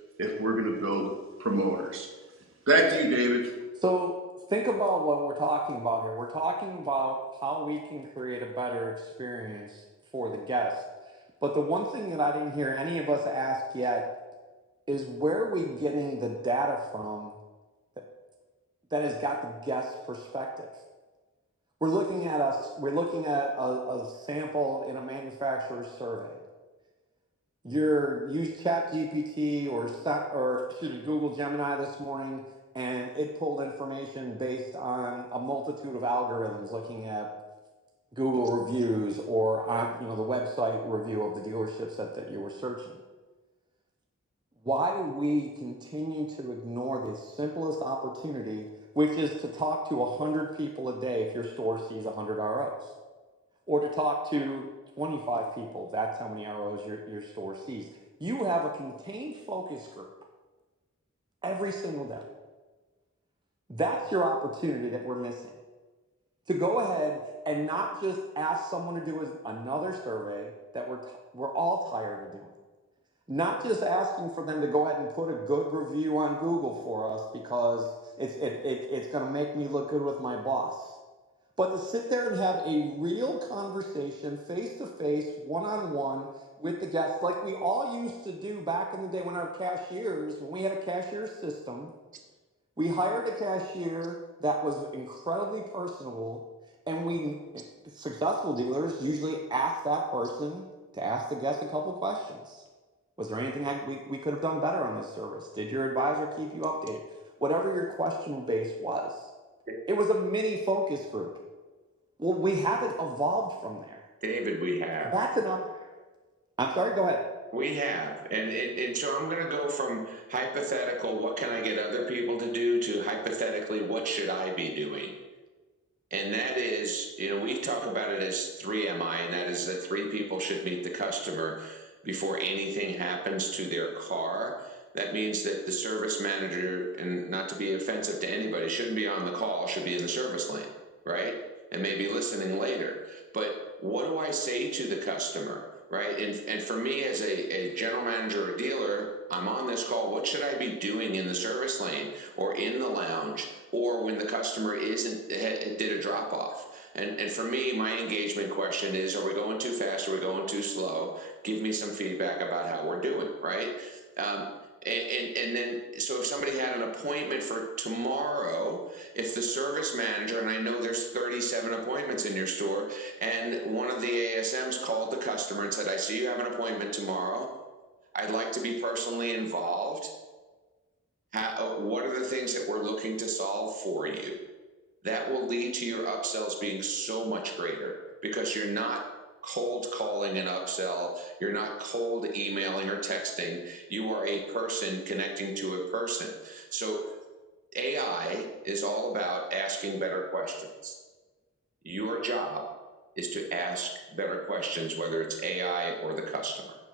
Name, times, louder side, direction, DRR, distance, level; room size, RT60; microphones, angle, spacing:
voice 1, 0.2-1.1 1.4-2.1 2.7-3.5, right 1 dB, 70° right, 3 dB, 1.7 m, -25 dB
voice 2, 3.8-4.2 4.5-9.8 10.1-10.8 11.4-14.0 14.9-17.3 18.0-18.1 18.9-20.7 21.8-26.4 27.6-32.4 32.7-37.3 38.2-42.9 44.6-48.6 49.0-52.7 53.7-54.7 55.0-57.9 58.2-60.1 61.4-62.2 63.7-65.3 66.5-72.5 73.3-77.9 78.2-81.0 81.6-86.3 86.6-91.9 92.8-96.4 96.9-97.6 97.9-100.7 100.9-102.6 103.2-107.0 107.4-109.3 109.9-111.3 112.2-114.0 115.1-115.9 116.6-117.2, right 1 dB, 20° right, 2 dB, 0.8 m, -30 dB
voice 3, 114.2-115.1 117.5-125.1 126.1-140.7 141.0-141.4 141.7-145.6 145.9-153.5 153.7-164.5 164.8-177.5 178.1-180.1 181.3-184.3 185.0-187.9 188.2-189.0 189.4-197.0 197.7-201.0 201.8-202.6 203.2-206.7, right 2 dB, 40° right, 4 dB, 1.3 m, -31 dB
9.5 x 7.7 x 6.0 m, 1.2 s
head